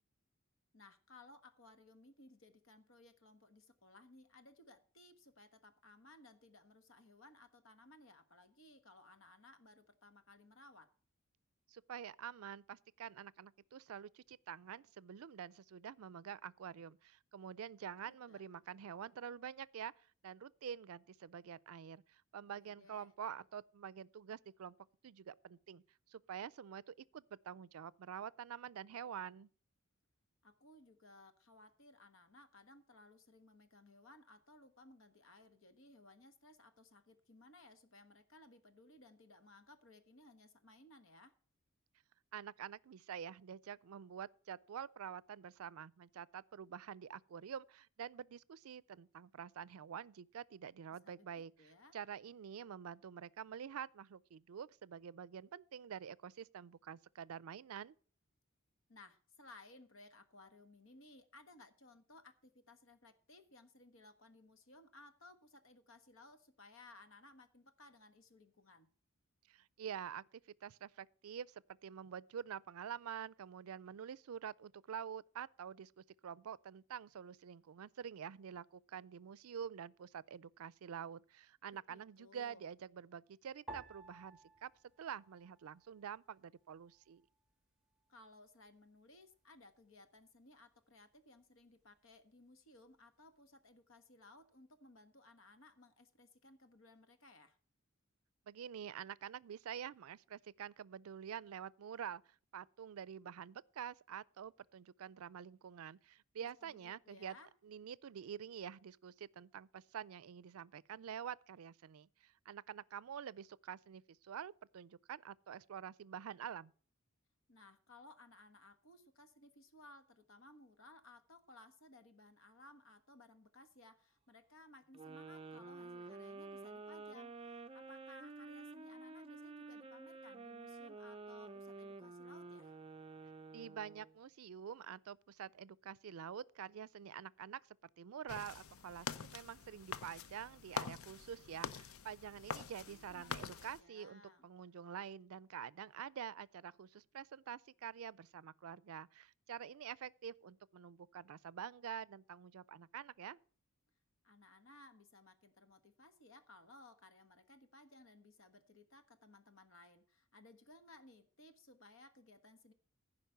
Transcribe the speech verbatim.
Nah, kalau akuarium ini dijadikan proyek kelompok di sekolah nih, ada juga tips supaya tetap aman dan tidak merusak hewan atau tanaman ya, apalagi kalau anak-anak baru pertama kali merawat. Supaya aman, pastikan anak-anak itu selalu cuci tangan sebelum dan sesudah memegang akuarium. Kemudian jangan memberi Juga. makan hewan terlalu banyak ya, dan rutin ganti sebagian air. Pembagian Oke. kelompok atau pembagian tugas di kelompok itu juga penting, supaya semua itu ikut bertanggung jawab merawat tanaman dan hewan. Aku juga khawatir anak-anak kadang terlalu sering memegang hewan atau lupa mengganti air. Jadi hewannya stres atau sakit. Gimana ya supaya mereka lebih peduli dan tidak menganggap proyek ini hanya sa- mainan ya? Anak-anak bisa ya diajak membuat jadwal perawatan bersama, mencatat perubahan di akuarium, dan berdiskusi tentang perasaan hewan jika tidak dirawat Bisa baik-baik. begitu ya. Cara ini membantu mereka melihat makhluk hidup sebagai bagian penting dari ekosistem, bukan sekadar mainan. Nah, selain proyek akuarium ini nih, ada nggak contoh aktivitas reflektif yang sering dilakukan di museum atau pusat edukasi laut supaya anak-anak makin peka dengan isu lingkungan? Ya, aktivitas reflektif seperti membuat jurnal pengalaman, kemudian menulis surat untuk laut, atau diskusi kelompok tentang solusi lingkungan sering ya dilakukan di museum dan pusat edukasi laut. Anak-anak Begitu. juga diajak berbagi cerita perubahan sikap setelah melihat langsung dampak dari polusi. Kalau selain menulis, ada kegiatan seni atau kreatif yang sering dipakai di museum atau pusat edukasi laut untuk membantu anak-anak mengekspresikan kepedulian mereka ya? Begini, anak-anak bisa ya mengekspresikan kepedulian lewat mural, patung dari bahan bekas, atau pertunjukan drama lingkungan. Bisa Biasanya begitu ya. kegiatan ini tuh diiringi ya diskusi tentang pesan yang ingin disampaikan lewat karya seni. Anak-anak kamu lebih suka seni visual, pertunjukan, atau eksplorasi bahan alam? Nah, kalau anak-anak aku suka seni visual, terutama mural atau kolase dari bahan alam atau barang bekas ya. Mereka makin semangat kalau hasil karyanya bisa dipajang. Apakah karya seni anak-anak biasanya juga dipamerkan di museum atau pusat edukasi laut ya? Di banyak museum atau pusat edukasi laut, karya seni anak-anak seperti mural atau kolase itu memang sering dipajang di area khusus ya. Pajangan ini jadi sarana edukasi untuk Ya. pengunjung lain dan kadang ada acara khusus presentasi karya bersama keluarga. Cara ini efektif untuk menumbuhkan rasa bangga dan tanggung jawab anak-anak ya. Anak-anak bisa makin termotivasi ya kalau karya mereka dipajang dan bisa bercerita ke teman-teman lain. Ada juga nggak nih tips supaya kegiatan seni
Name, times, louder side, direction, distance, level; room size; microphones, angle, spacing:
voice 1, 0.7-10.9 17.8-18.4 22.5-23.1 30.4-41.3 51.0-51.3 51.6-52.0 58.9-68.9 81.7-82.6 88.1-97.6 106.4-107.5 117.5-132.8 142.9-144.5 154.2-162.7, left 2 dB, 65° left, 1.4 m, -61 dB
voice 2, 11.7-19.9 20.2-24.7 25.0-29.5 42.3-58.0 69.5-70.2 70.6-84.7 85.0-87.2 98.5-102.2 102.5-107.4 107.6-116.7 133.5-137.6 138.0-153.4, right 8 dB, 90° right, 0.4 m, -47 dB
sound 1, 83.7-86.2 86.5-87.4 88.0-88.4, right 2 dB, 5° right, 1.5 m, -55 dB
sound 2, 124.9-134.2, right 3 dB, 25° right, 0.5 m, -51 dB
sound 3, 138.3-143.8, left 6 dB, 80° left, 0.6 m, -45 dB
15.0 x 5.3 x 6.7 m
head